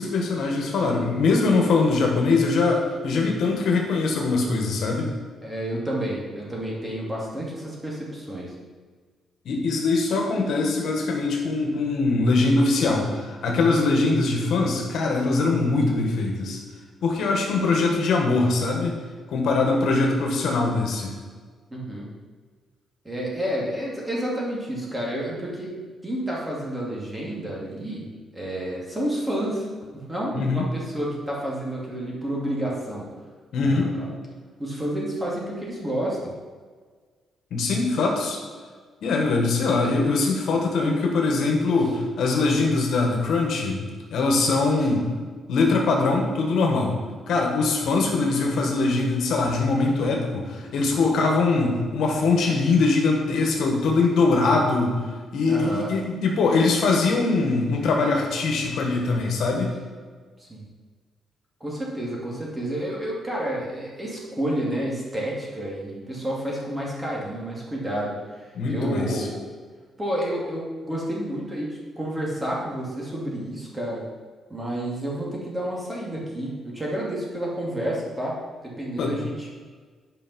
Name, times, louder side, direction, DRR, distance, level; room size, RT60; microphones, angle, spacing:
voice 1, 0.0-5.1 9.5-16.6 17.0-19.0 19.3-21.2 30.3-30.7 33.5-33.9 37.5-38.4 39.0-43.8 44.1-45.0 45.5-47.0 47.3-55.0 55.3-59.7 68.6-69.3 79.0-79.1, left 3 dB, 75° left, 1 dB, 1.6 m, -22 dB
voice 2, 5.4-8.5 21.7-22.1 23.0-25.7 26.0-29.7 29.9-33.1 33.6-34.1 34.6-36.3 55.5-55.9 60.4-60.6 61.6-69.4 70.0-74.0 74.5-78.4 78.6-79.5, right 1 dB, 15° right, -4 dB, 2.4 m, -30 dB
8.9 x 5.4 x 5.5 m, 1.5 s
cardioid pair, 120°, 0 cm